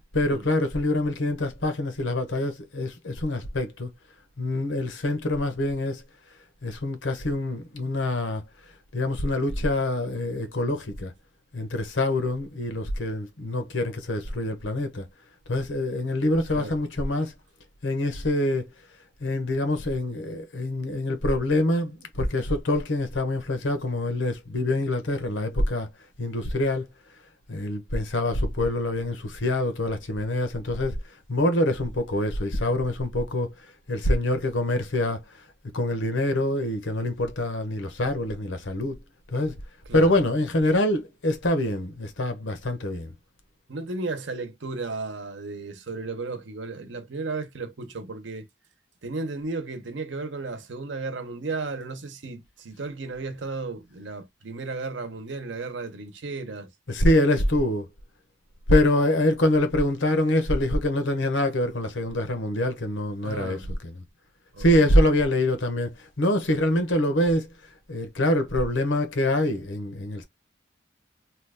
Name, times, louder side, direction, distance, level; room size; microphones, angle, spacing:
voice 1, 0.1-3.9 4.4-6.0 6.6-11.1 11.5-15.1 15.5-17.3 17.8-18.7 19.2-25.9 26.2-26.8 27.5-35.4 35.7-39.0 39.3-39.6 39.9-43.1 56.9-57.9 58.7-64.0 64.6-67.5 67.9-70.2, left 1 dB, 85° left, 0.9 m, -25 dB
voice 2, 43.7-48.5 49.0-56.7 63.2-63.7 64.5-64.8, right 3 dB, 75° right, 0.8 m, -34 dB
2.9 x 2.3 x 3.5 m
head